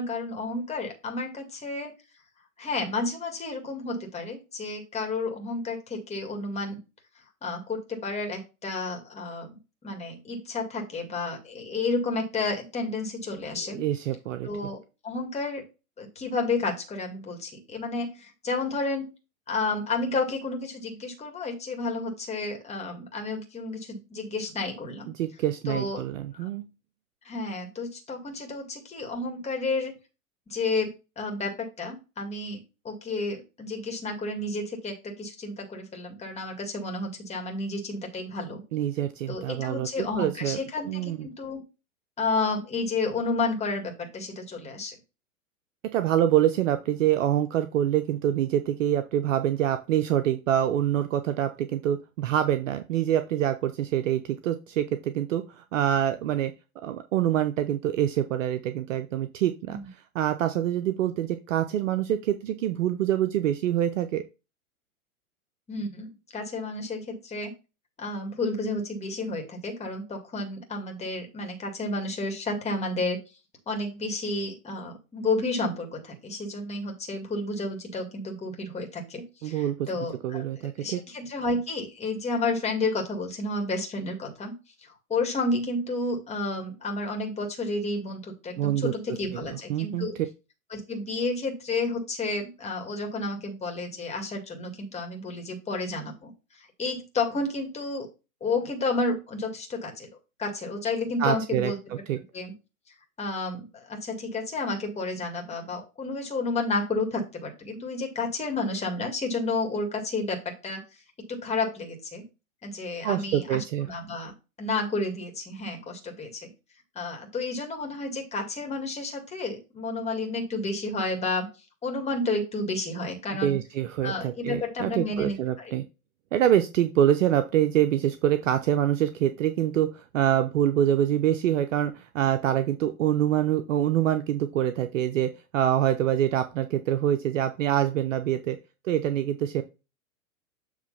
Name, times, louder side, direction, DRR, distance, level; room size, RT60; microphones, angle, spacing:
voice 1, 0.0-1.9 2.6-6.8 7.4-13.8 14.4-14.8 15.0-15.6 16.0-19.1 19.5-25.1 25.7-26.0 26.3-26.5 27.2-29.9 30.5-30.9 31.2-32.6 32.8-38.6 39.3-41.6 42.2-45.0 59.7-59.9 65.7-67.5 68.0-73.2 73.7-84.6 84.8-90.2 90.7-98.1 98.4-100.1 100.4-101.8 102.3-102.5 103.2-110.8 111.3-112.3 112.6-116.5 117.0-121.5 121.8-123.6 124.0-125.7, left 3 dB, 15° left, 3 dB, 2.1 m, -31 dB
voice 2, 13.7-14.5 25.2-26.6 38.7-40.6 40.9-41.3 45.9-56.5 56.8-59.8 60.1-64.2 79.4-81.0 88.6-88.9 89.3-90.1 101.2-101.7 102.1-102.2 113.0-113.9 123.4-125.8 126.3-138.6 138.8-139.6, right 11 dB, 60° right, 10 dB, 0.7 m, -25 dB
7.4 x 3.1 x 5.6 m, 0.29 s
hypercardioid pair, 110°, 42 cm